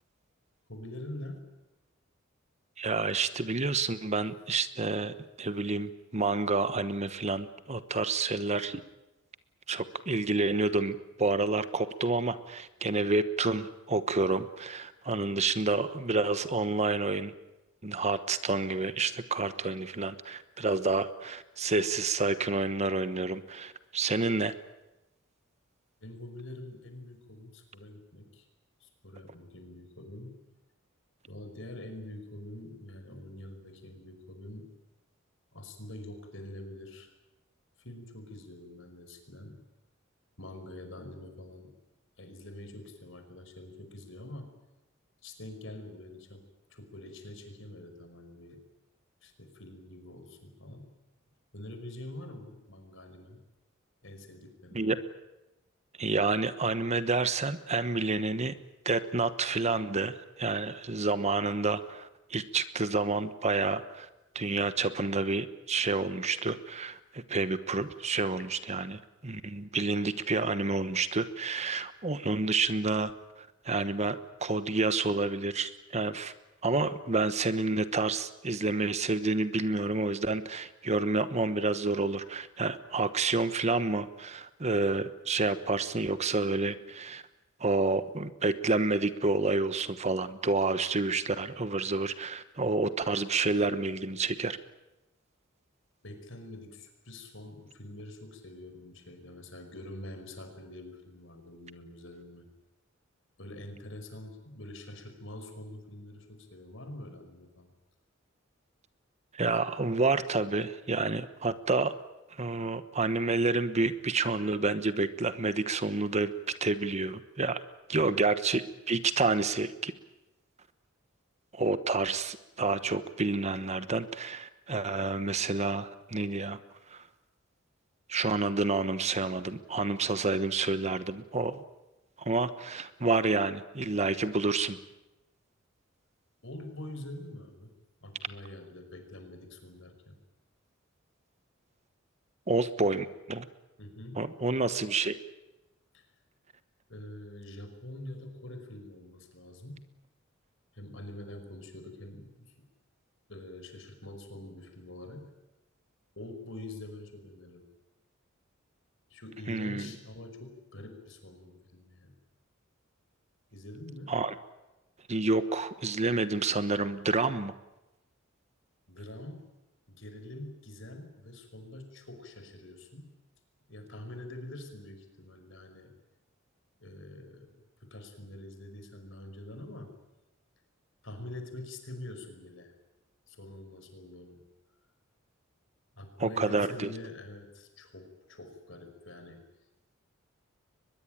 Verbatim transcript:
Hobilerin ne? Ya işte biliyorsun ben işte ne bileyim manga, anime filan o tarz şeyler çok ilgileniyordum. Bu aralar koptum ama gene webtoon okuyorum. Onun dışında biraz online oyun, Hearthstone gibi işte kart oyunu filan biraz daha sessiz sakin oyunlar oynuyorum. Senin ne? Benim hobilerim, en büyük hobim spora gitmek. Spor yapmak en büyük hobim. Valla diğer en büyük hobim, yani onun yanındaki en büyük hobim aslında yok denilebilir. Film çok izliyordum ben de eskiden. Manga ya da anime falan. Ya izlemeyi çok istiyorum. Arkadaşlarım çok izliyor ama hiç denk gelmedi. Beni çok, çok böyle içine çekemedi tam hani bir işte film gibi olsun falan. Önerebileceğin var mı manga anime? En sevdiklerin. Ya, yani anime dersen en bilineni Death Note filandı. Yani zamanında ilk çıktığı zaman bayağı dünya çapında bir şey olmuştu. Epey bir pro- şey olmuştu yani. Hmm, Bilindik bir anime olmuştu. Onun dışında yani ben Code Geass olabilir. Yani, f- ama ben senin ne tarz izlemeyi sevdiğini bilmiyorum. O yüzden yorum yapmam biraz zor olur. Yani aksiyon falan mı e, şey yaparsın yoksa öyle o beklenmedik bir olay olsun falan. Doğaüstü güçler, ıvır zıvır. O, o tarz bir şeyler mi ilgini çeker? Beklenmedik sürpriz son filmleri çok seviyorum şeyde. Mesela Görünmeyen Misafir diye bir film vardı. Bilmiyorum izledin mi? Böyle enteresan, böyle şaşırtmalı sonlu filmleri çok seviyorum. Var mı öyle anime falan? Ya var tabii yani hatta e, animelerin büyük bir çoğunluğu bence beklenmedik sonlu da bitebiliyor. Ya yok gerçi bir iki tanesi ki o tarz daha çok bilinenlerden. E, mesela neydi ya? Şu an adını anımsayamadım. Anımsasaydım söylerdim. O ama var yani illa ki bulursun. Oldboy izledin mi abi? Aklıma geldi beklenmedik son derken. Oldboy mu? Hı hı. O, o nasıl bir şey? Ee, Japon ya da Kore filmi olması lazım. Hem animeden konuşuyorduk hem e, şaşırtmalı sonlu bir film olarak. Oldboy'u izlemeni çok öneririm. Şu Hmm. iğrenç ama çok garip bir sonlu bir film yani. İzledin mi? Aa, yok izlemedim sanırım. Dram mı? Dram, gerilim, gizem ve sonunda çok şaşırıyorsun. Ya tahmin edebilirsin büyük ihtimalle hani e, bu tarz filmleri izlediysen daha önceden ama tahmin etmek istemiyorsun bile sonun nasıl olduğunu. O Aklına kadar gelse değil. bile evet çok çok garip yani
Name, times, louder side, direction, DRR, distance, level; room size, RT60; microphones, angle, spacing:
voice 1, 0.7-1.4 26.0-28.5 28.8-30.4 31.3-34.7 35.5-37.1 37.8-39.6 40.4-41.7 42.2-44.5 45.2-46.4 46.7-48.6 49.2-50.9 51.5-53.4 54.0-55.0 68.4-68.5 96.0-102.5 103.4-107.7 117.9-118.3 136.4-137.7 138.0-140.2 143.8-144.2 145.9-146.0 146.9-149.8 150.7-152.5 153.3-155.3 156.2-157.6 159.1-162.1 163.5-164.2 168.9-169.4 169.9-173.1 173.7-175.9 176.8-177.5 177.8-180.0 181.0-182.7 183.3-184.4 185.9-189.4, left 1 dB, 65° left, 6 dB, 5.5 m, -45 dB
voice 2, 2.8-8.8 9.7-17.3 17.8-24.5 54.7-55.0 56.0-58.5 58.8-64.1 64.3-73.1 73.6-76.3 76.6-87.2 87.6-94.6 109.3-111.9 112.4-116.3 116.6-117.6 117.9-118.6 118.9-119.9 121.5-126.6 126.9-127.0 128.1-131.6 132.2-134.8 142.5-143.5 144.2-145.2 159.5-159.9 164.1-164.3 165.1-167.5 186.2-186.9, right 3 dB, 35° right, 13 dB, 1.2 m, -29 dB
23.0 x 21.0 x 9.0 m, 0.97 s
head